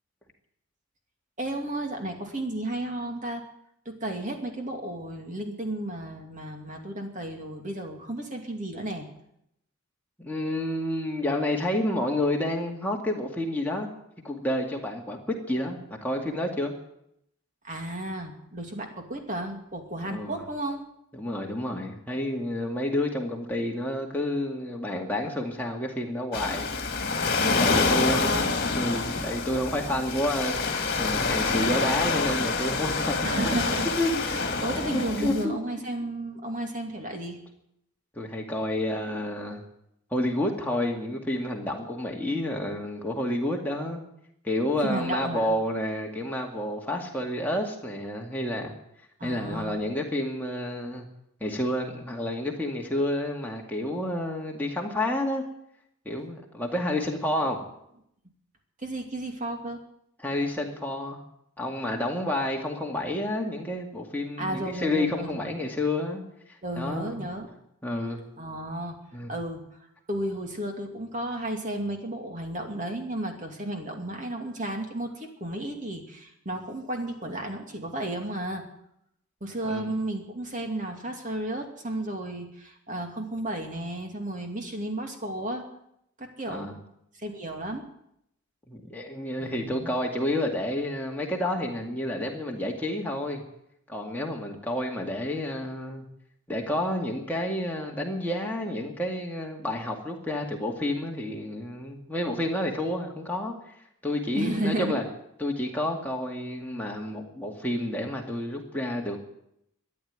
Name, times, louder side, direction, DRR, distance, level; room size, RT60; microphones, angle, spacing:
voice 1, 1.4-3.4 3.9-9.1 17.6-20.8 27.4-28.6 33.2-33.8 34.6-37.4 44.8-45.5 49.2-49.8 58.8-59.8 64.4-65.6 66.6-67.5 68.4-69.0 69.3-69.6 70.1-78.6 79.4-85.6 86.2-86.7 87.2-87.8 89.4-90.0 104.3-104.9, right 1 dB, 35° right, 3 dB, 2.5 m, -33 dB
voice 2, 10.2-13.9 14.2-16.7 20.0-20.4 21.1-26.7 27.5-28.3 28.7-30.6 31.0-33.2 33.4-33.6 34.0-34.2 34.9-35.6 38.2-39.6 40.1-44.0 44.4-48.8 49.2-51.0 51.4-55.4 56.1-57.6 60.2-61.2 61.6-66.2 66.8-67.2 67.8-68.2 69.1-69.3 79.6-79.9 86.5-86.7 88.7-93.4 93.9-96.0 96.5-103.5 104.0-105.0 105.4-109.3, left 1 dB, 10° left, 0 dB, 2.2 m, -29 dB
Waves surf, 26.3-35.4, left 4 dB, 45° left, 2.1 m, -27 dB
13.5 x 10.5 x 9.6 m, 0.78 s
head